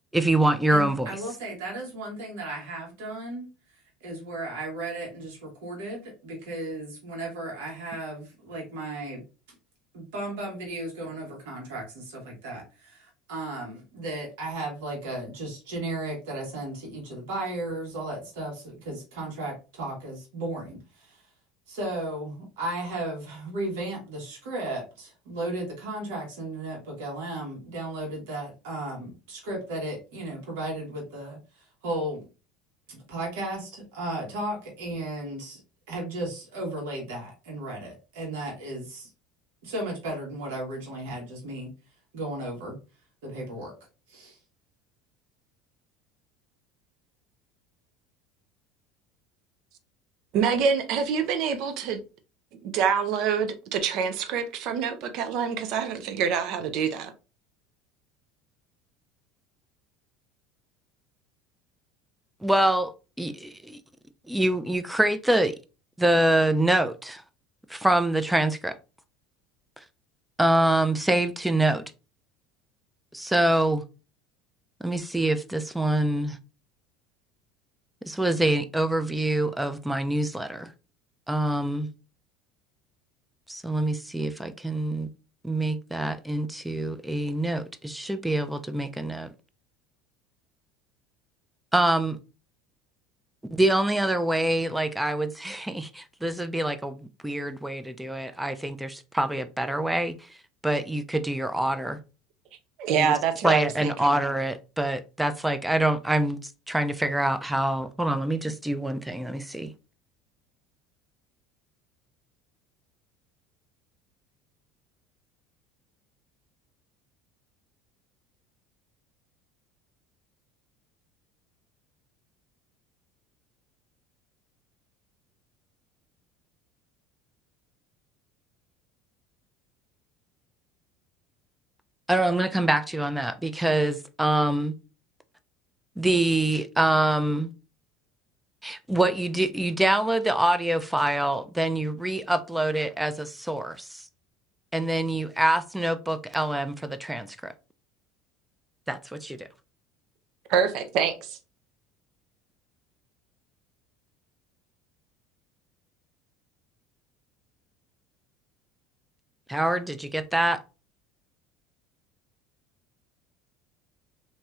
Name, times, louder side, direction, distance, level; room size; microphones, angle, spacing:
voice 1, 0.1-1.2 62.4-62.9 63.2-63.8 64.3-65.5 66.0-67.2 67.7-68.8 70.4-71.8 73.1-73.8 74.8-76.4 78.1-80.7 81.3-81.9 83.5-85.1 85.4-89.3 91.7-92.2 93.5-100.1 100.6-102.0 103.0-103.1 103.4-109.7 132.1-134.7 136.0-137.5 138.6-144.1 144.7-147.5 148.9-149.5 159.5-160.6, right 1 dB, 5° right, 0.4 m, -25 dB
voice 2, 0.7-3.5 4.0-9.2 9.9-21.2 21.7-32.2 32.9-35.6 35.9-39.1 39.6-41.7 42.1-42.8 43.2-43.7 44.1-44.4, right 1 dB, 75° right, 1.3 m, -35 dB
voice 3, 50.3-52.0 52.6-57.1 102.8-104.2 150.5-151.4, right 7 dB, 60° right, 0.5 m, -26 dB
3.0 x 2.7 x 2.3 m
hypercardioid pair, 85°, 0 cm